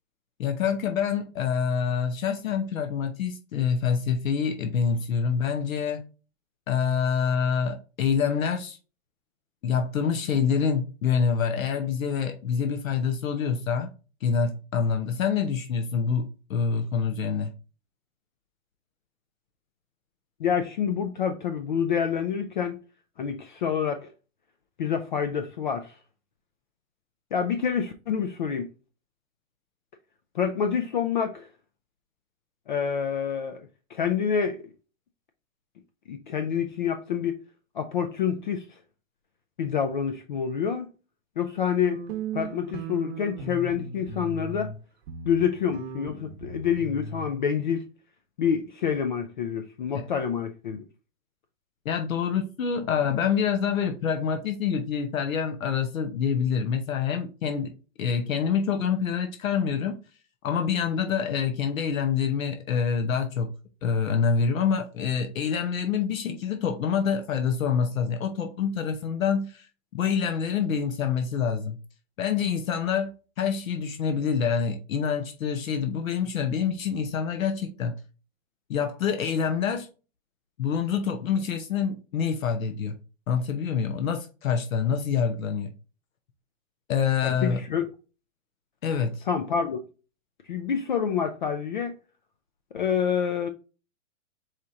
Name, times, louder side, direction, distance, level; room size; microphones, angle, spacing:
voice 1, 0.4-6.0 6.7-8.8 9.6-13.9 14.2-17.5 49.9-50.1 51.8-57.7 58.0-60.0 60.4-63.5 63.8-69.7 69.9-71.8 72.2-77.9 78.7-79.9 80.6-82.9 83.3-85.7 86.9-87.6 88.8-89.2, left 6 dB, 80° left, 1.0 m, -26 dB
voice 2, 20.4-22.8 23.2-24.1 24.8-25.9 27.3-28.7 30.3-31.5 32.7-33.6 33.9-34.6 36.1-37.4 37.8-38.7 39.6-40.9 41.4-42.0 42.3-44.7 45.2-47.8 48.4-50.8 87.2-87.9 89.3-89.8 90.5-92.0 92.7-93.5, left 7 dB, 40° left, 0.4 m, -27 dB
sound 1, 41.8-44.7 45.1-47.3, right 4 dB, 50° right, 0.9 m, -37 dB
4.9 x 2.9 x 3.6 m
hypercardioid pair, 155°, 40 cm